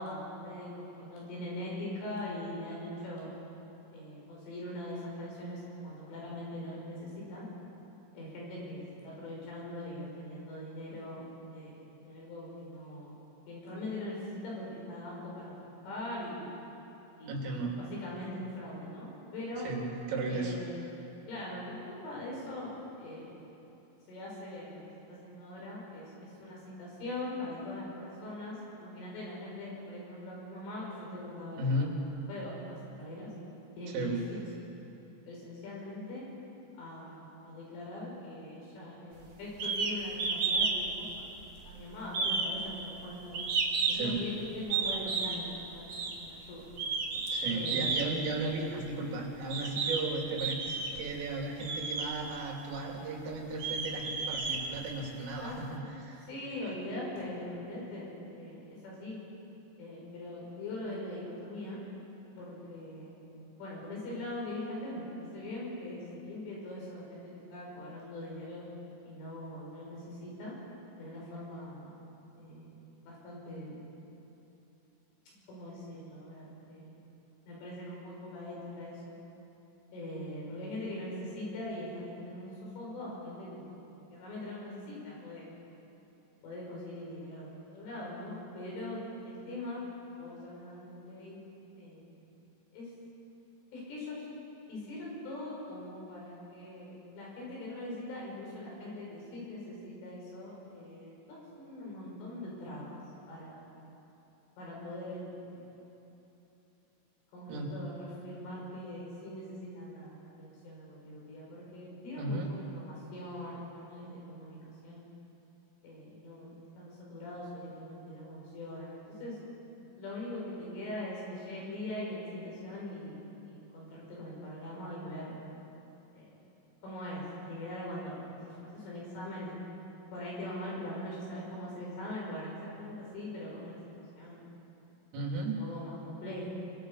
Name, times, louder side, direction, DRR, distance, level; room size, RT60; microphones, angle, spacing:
voice 1, 0.0-3.3 3.9-7.5 8.1-13.2 13.5-16.5 17.2-19.7 20.3-20.8 21.3-22.7 23.0-23.3 24.1-33.3 33.8-34.4 35.3-36.3 36.8-41.1 41.7-43.4 43.9-46.7 47.5-48.0 55.4-55.9 56.3-59.2 59.8-61.8 62.4-68.7 69.0-70.6 71.0-72.1 72.4-73.9 75.5-77.0 77.5-79.1 79.9-85.5 86.4-89.9 90.2-91.4 91.7-92.2 92.7-92.9 93.7-94.2 94.7-103.0 103.3-103.8 104.6-105.6 107.3-115.0 115.8-119.4 120.0-125.4 126.1-126.3 126.8-129.6 130.1-133.8 134.2-134.5 135.5-136.6, left 1 dB, 75° left, -4 dB, 8.9 m, -42 dB
voice 2, 17.3-17.7 19.6-20.6 31.6-31.9 33.9-34.3 43.9-44.2 47.3-55.7 56.0-56.3 107.5-107.7 112.2-112.5 135.1-135.6, right 2 dB, 85° right, -1 dB, 5.6 m, -35 dB
sound 1, 39.6-39.9 40.2-40.8 41.1-41.7 42.1-44.1 44.7-45.4 45.9-46.1 46.7-48.1 48.9-49.0 49.5-50.0 50.4-51.1 51.6-52.1 52.7-52.8 53.3-55.1, right 5 dB, 50° right, 2.1 m, -31 dB
26.0 x 24.0 x 5.7 m, 3.0 s
omnidirectional pair, 5.8 m